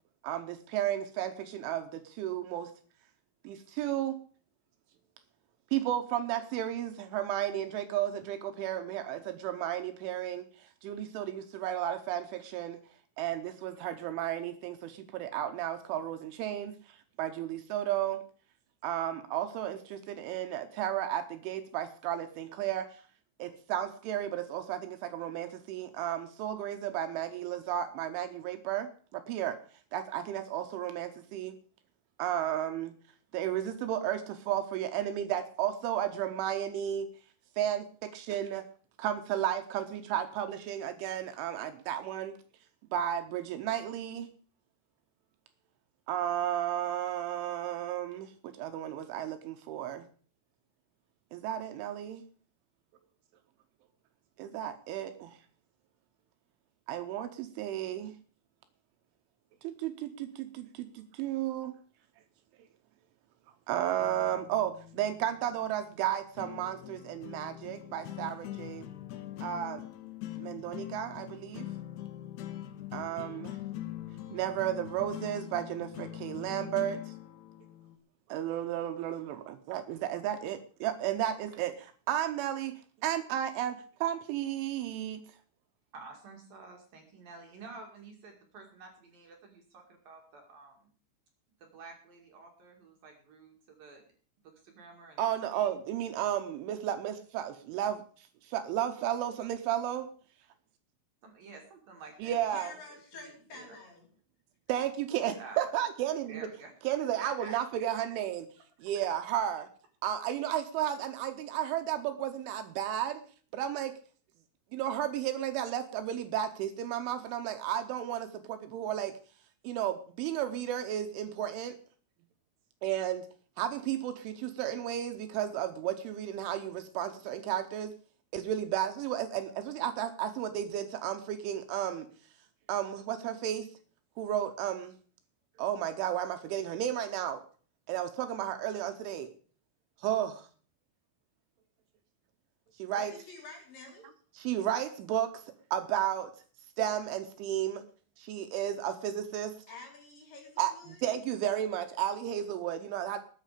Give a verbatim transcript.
Um, this pairing is fan fiction of the two most, these two people from that series, Hermione and Draco. Is a Draco pair. It's a Hermione pairing. Julie Soda used to write a lot of fan fiction, and this was her Hermione thing, so she put it out now. It's called Rose and Chains by Julie Soto. Um, also interested in Terror at the Gates by Scarlett Saint Clair. It sounds scary, but it's also, I think it's like a romantasy. Um, Soul Grazer by Maggie Lazar, by Maggie Raper, Rapier. That's, I think that's also romantasy. Um, The Irresistible Urge to Fall for Your Enemy. That's also a Hermione fan fiction come to life, come to be tried publishing again. Um, I, that one by Bridget Knightley. Um, which other one was I looking for? Is that it, Nelly? Is that it? I want to say. Do, do, do, do, do, do, do, do, do. Um, oh, The Encantadora's Guide to Monsters and Magic by Sarah J. Uh, Mendonica, I believe. Um, Never the Roses by Jennifer K. Lambert. What is that? Is that it? Yep, and that is it. I'm Nelly, and I am complete. Awesome sauce. Thank you, Nelly. You know, when you said the person not to be named, I thought you was talking about the um the black lady author who's like rude to the bookstagrammer. And oh no! Oh, you mean um Miss La- Miss Fa- Love Fa- Love Fellow something Fellow? Something, yeah, something like that. Yeah. Thank you, Candy. Candy, Candy's like, I will not forget her name. Yeah, her. Uh, you know, I still have, and I think I heard that book wasn't that bad, but I'm like, you know, her behaving like that left a really bad taste in my mouth, and I'm like, I don't want to support people who are like, you know, being a reader is important, and having people treat you certain ways because of what you read and how you respond to certain characters is really bad, especially, and especially after I seen what they did to um freaking um um what's her face, who wrote, um, oh my God, why am I forgetting her name right now? And I was talking about her earlier on today. Oh. She writes, what did she write, Nelly? She writes books about STEM and STEAM. She is a physicist. Allie Hazelwood? Uh, thank you very much. Allie Hazelwood. You know, I,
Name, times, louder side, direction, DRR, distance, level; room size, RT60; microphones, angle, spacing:
voice 1, 0.2-2.7 3.4-4.2 5.7-12.8 13.2-18.2 18.8-23.0 23.4-29.6 29.9-31.6 32.2-32.9 33.3-37.1 37.6-38.7 39.0-42.3 42.9-44.3 46.1-50.1 51.3-52.2 54.4-55.4 56.9-58.1 59.6-61.8 63.7-68.9 69.4-69.8 70.4-71.7 72.9-73.6 74.3-77.1 78.3-85.2 95.2-100.1 102.2-102.7 104.7-106.5 106.8-108.5 108.8-109.7 110.0-113.2 113.5-114.0 114.7-119.1 119.6-121.8 122.8-123.3 123.6-127.9 128.3-132.1 132.7-133.7 134.2-134.9 135.6-137.4 137.9-139.3 140.0-140.5 142.8-143.1 144.4-145.4 145.7-146.3 146.8-147.8 148.2-149.6 150.6-153.2, right 11 dB, 80° right, 8 dB, 3.1 m, -33 dB
sound 1, 64.0-78.0, left 13 dB, 70° left, 2.7 m, -43 dB
voice 2, 85.9-90.9 91.6-94.0 94.6-95.8 101.2-103.6 105.4-105.7 106.3-106.7 107.2-107.5, right 4 dB, 50° right, 1 dB, 3.5 m, -50 dB
voice 3, 102.5-104.1 142.9-144.1 149.7-151.0, left 3 dB, 50° left, 1 dB, 5.8 m, -48 dB
20.0 x 9.2 x 5.0 m, 0.43 s
omnidirectional pair, 5.9 m